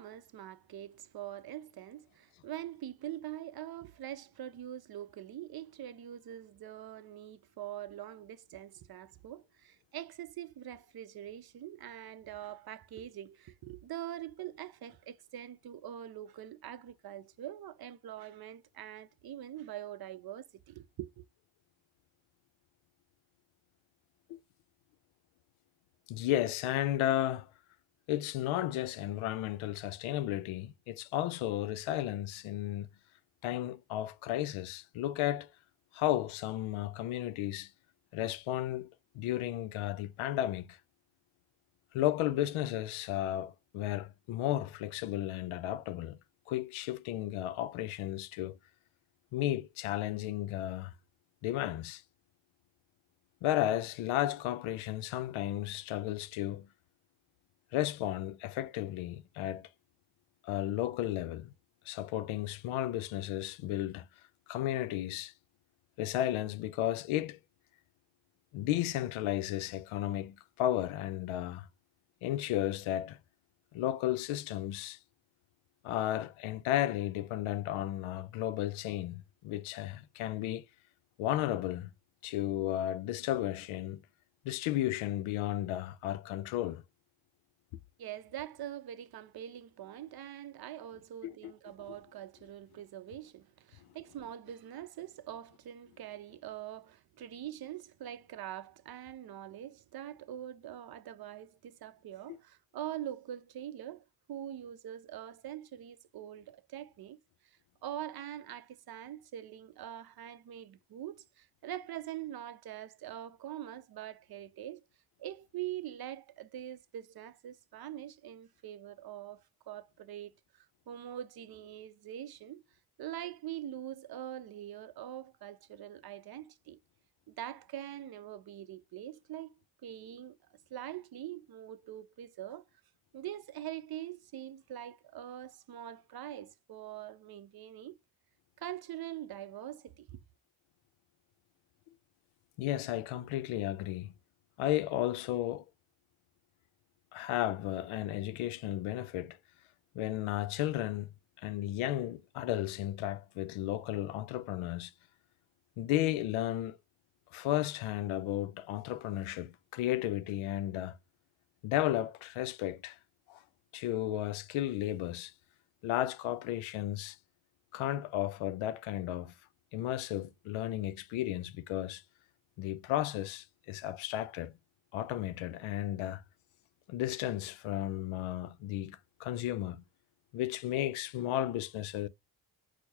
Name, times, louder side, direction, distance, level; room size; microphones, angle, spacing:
voice 1, 0.0-21.2 88.0-114.8 115.2-120.3 120.6-122.6 123.0-126.8 127.3-130.4 130.7-132.6 133.1-138.0 138.6-140.2, right 12 dB, 50° right, 0.6 m, -44 dB
voice 2, 26.1-27.5 28.1-32.9 33.4-35.5 35.9-37.7 38.1-38.9 39.1-40.8 41.9-46.2 46.5-48.6 49.3-50.9 51.4-52.0 53.4-56.7 57.7-59.7 60.4-61.5 61.9-64.1 64.5-65.3 66.0-67.4 68.5-71.7 72.2-73.2 73.7-75.0 75.8-80.7 81.2-81.9 82.2-84.0 84.4-86.8 91.2-91.5 142.6-144.1 144.6-145.6 147.1-149.4 149.9-151.1 151.4-154.9 155.8-156.8 157.3-161.0 161.6-163.0 163.3-163.4 163.7-165.3 165.8-167.2 167.7-169.3 169.7-172.0 172.6-174.5 174.9-176.2 176.9-179.8 180.3-182.1, left 13 dB, 80° left, 0.5 m, -33 dB
4.4 x 2.1 x 2.7 m
supercardioid pair, 50°, 48 cm